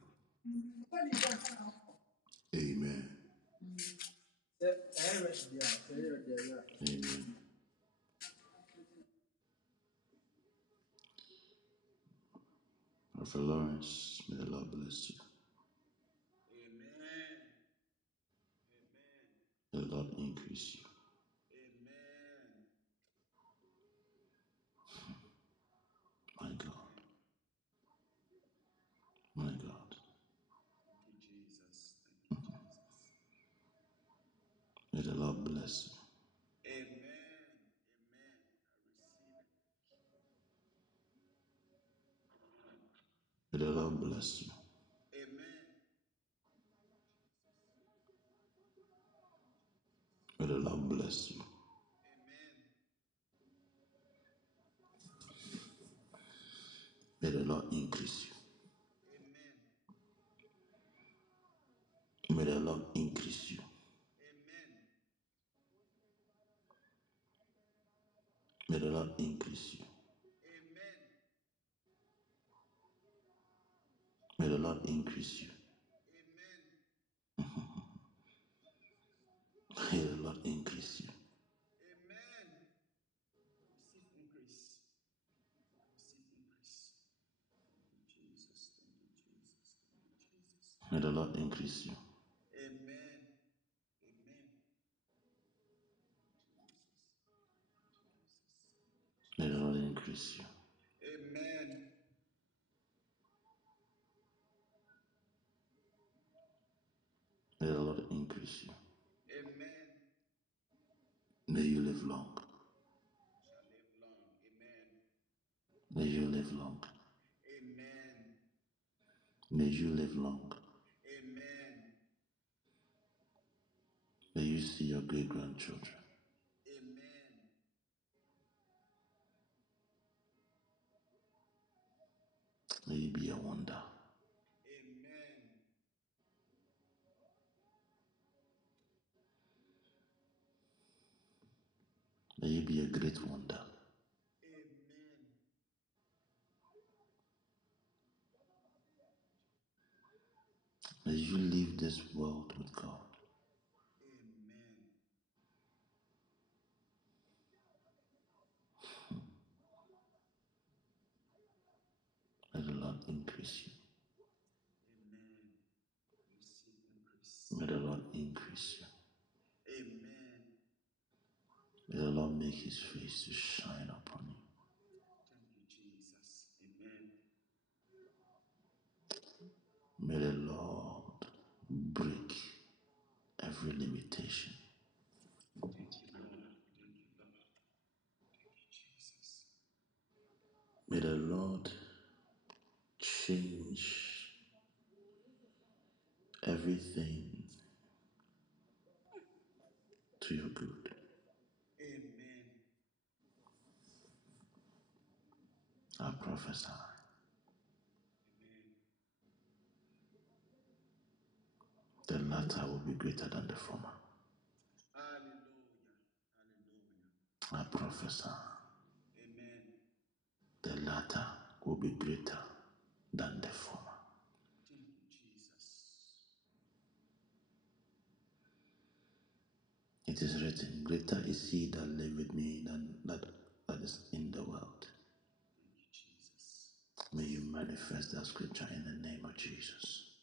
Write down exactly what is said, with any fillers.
Amen. Amen. Prophet Lawrence, may the Lord bless you. Amen. May the Lord increase you. Amen. My God. My God. Thank you, Jesus. Thank you, Jesus. May the Lord bless you. Amen. Amen. I receive it. May the Lord bless you. Amen. May the Lord bless you. Amen. May the Lord increase you. Amen. May the Lord increase you. Amen. May the Lord increase you. Amen. May the Lord increase you. Amen. May the Lord increase you. Amen. Receive increase. Receive increase. Thank you, Jesus. Thank you, Jesus. Thank you, Jesus. May the Lord increase you. Amen. Amen. Jesus. Jesus. May the Lord increase you. Amen. May the Lord increase you. Amen. May you live long. Shall live long. Amen. May you live long. Amen. May you live long. Amen. May you see your great grandchildren. Amen. May you be a wonder. Amen. May you be a great wonder. Amen. May you leave this world with God. Amen. May the Lord increase you. Amen. Receive increase. May the Lord increase you. Amen. May the Lord make his face to shine upon you. Thank you, Jesus. Amen. May the Lord break every limitation. Thank you, Lord. Thank you, Lord. Thank you, Jesus. May the Lord change everything to your good. Amen. I prophesy. Amen. The latter will be greater than the former. Hallelujah. Hallelujah. I prophesy. Amen. The latter will be greater than the former. Thank you, Jesus. It is written, greater is he that lives with me than that that is in the world. Thank you, Jesus. May you manifest that scripture in the name of Jesus.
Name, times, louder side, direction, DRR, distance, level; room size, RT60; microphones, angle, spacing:
voice 1, 0.4-1.8 3.6-4.1 4.6-7.4 8.2-9.0, left 4 dB, 50° left, 8 dB, 1.5 m, -40 dB
voice 2, 2.5-3.2 6.8-7.3 11.2-11.5 13.1-15.3 19.7-20.9 23.4-23.5 24.8-25.3 26.4-26.9 29.4-30.0 30.5-30.6 30.9-31.0 32.3-32.7 33.1-33.2 34.9-36.1 39.3-39.4 40.1-40.2 43.5-44.6 49.2-49.3 50.4-52.1 55.0-56.9 57.2-58.7 60.9-61.1 62.3-63.9 68.7-69.9 72.5-72.6 74.4-75.6 77.4-78.0 78.3-78.4 78.8-78.9 79.7-81.2 90.8-92.0 99.4-100.6 106.3-106.5 107.6-108.8 111.5-112.5 113.5-113.6 115.9-116.9 119.5-120.6 124.3-126.1 128.7-128.8 132.7-133.9 142.4-143.7 150.0-150.1 150.8-153.1 158.8-159.2 159.8-160.0 162.5-163.7 167.5-168.9 171.9-174.4 174.9-175.2 177.9-178.4 179.1-179.5 180.0-181.4 181.7-182.6 183.4-184.5 185.2-185.3 185.6-185.7 190.9-192.1 193.0-194.3 195.0-195.4 196.4-197.7 198.9-199.2 199.6-199.7 200.2-201.0 203.8-204.1 205.9-207.0 210.5-210.6 212.0-214.0 217.4-218.7 220.6-222.6 223.1-224.1 230.0-233.2 233.7-234.9 237.1-240.0, right 1 dB, 25° right, 3 dB, 2.0 m, -41 dB
voice 3, 16.5-17.5 18.7-19.3 21.5-22.6 26.7-27.1 30.8-32.2 32.9-33.1 36.6-38.4 38.7-39.3 39.9-40.0 42.3-43.0 45.1-45.7 52.0-52.6 59.0-59.6 64.2-64.8 70.4-71.1 76.1-76.7 81.8-82.6 83.6-84.8 85.8-86.9 87.7-89.7 90.0-90.8 92.5-93.2 94.0-94.5 96.5-97.1 98.0-98.7 99.2-99.6 100.8-101.8 109.3-109.9 113.4-114.9 117.2-118.3 120.9-121.8 126.6-127.4 134.6-135.5 144.4-145.3 154.0-154.9 164.8-165.5 166.3-167.7 169.6-170.5 175.3-177.1 185.7-187.5 188.3-189.4 201.8-202.5 208.3-208.7 214.9-216.0 216.3-217.1 218.4-218.5 219.1-219.7 224.7-226.3 235.6-236.8 237.2-237.5, right 3 dB, 65° right, 6 dB, 5.9 m, -57 dB
28.0 x 21.0 x 9.9 m, 0.84 s
head